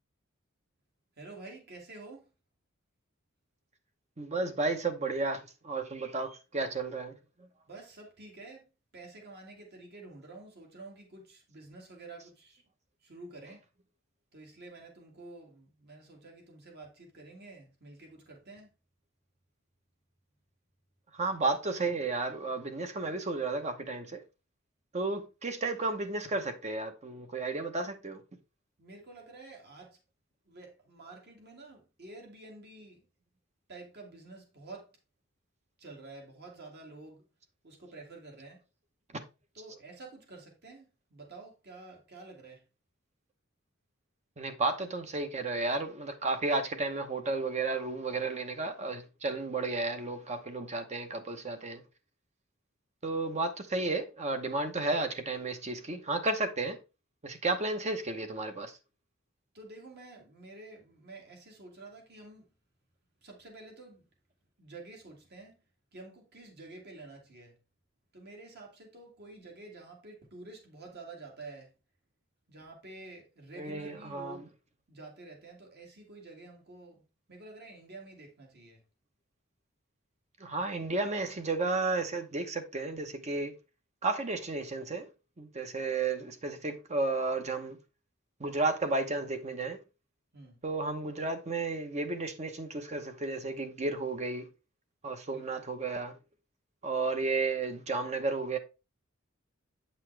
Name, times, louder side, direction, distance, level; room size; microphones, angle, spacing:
voice 1, 1.2-2.3 7.7-12.6 13.0-13.6 14.3-18.7 28.8-30.0 30.4-33.1 33.7-35.0 35.8-37.2 37.6-38.6 39.5-42.6 59.5-62.5 63.2-64.1 64.6-65.6 65.9-67.6 68.1-71.7 72.5-74.5 74.9-77.0 77.3-78.8 90.3-90.6 95.3-95.4, right 2 dB, 50° right, 2.2 m, -49 dB
voice 2, 4.2-7.2 21.1-24.2 24.9-28.2 44.4-51.8 53.0-56.8 57.2-58.8 73.6-74.4 80.4-83.5 84.0-85.1 85.4-87.8 88.4-89.8 90.6-94.5 95.0-96.2 96.8-98.6, right 3 dB, 35° right, 0.9 m, -33 dB
8.8 x 5.6 x 3.3 m
head